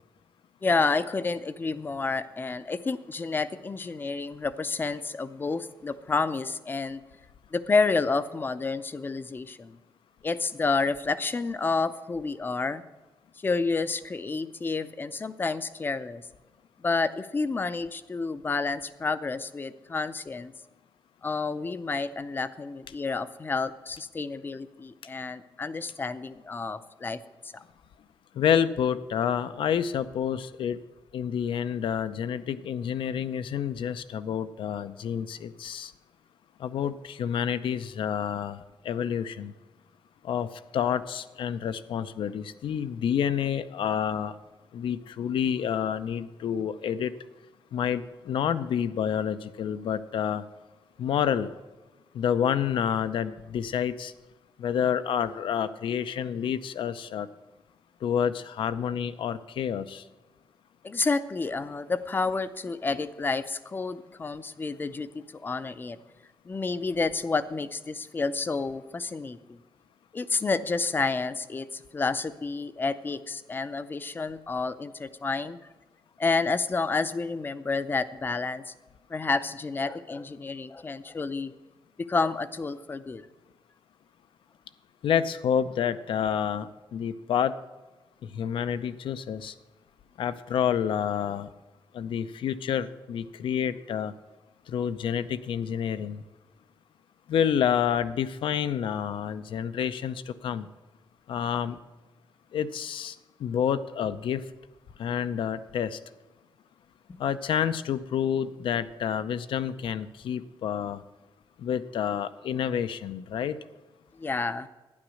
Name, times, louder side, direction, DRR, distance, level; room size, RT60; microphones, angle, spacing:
voice 1, 0.6-7.0 7.5-9.8 10.2-12.8 13.4-16.2 16.8-20.5 21.2-27.2 27.5-27.6 60.8-66.0 66.5-69.6 70.1-75.6 76.2-78.7 79.1-81.5 82.0-83.2 107.1-107.2 114.2-114.7, left 4 dB, 25° left, 14 dB, 0.5 m, -29 dB
voice 2, 28.3-30.8 31.1-35.9 36.6-39.5 40.2-44.3 44.7-47.1 47.7-50.4 51.0-51.5 52.1-54.1 54.6-57.3 58.0-60.0 85.0-87.5 88.2-89.5 90.2-91.5 91.9-94.1 94.7-96.2 97.3-100.7 101.3-101.8 102.5-103.1 103.4-104.4 105.0-106.0 107.2-111.0 111.6-113.6, left 8 dB, 75° left, 13 dB, 0.6 m, -28 dB
12.0 x 10.0 x 6.3 m, 1.2 s
wide cardioid pair, 170°, 9 cm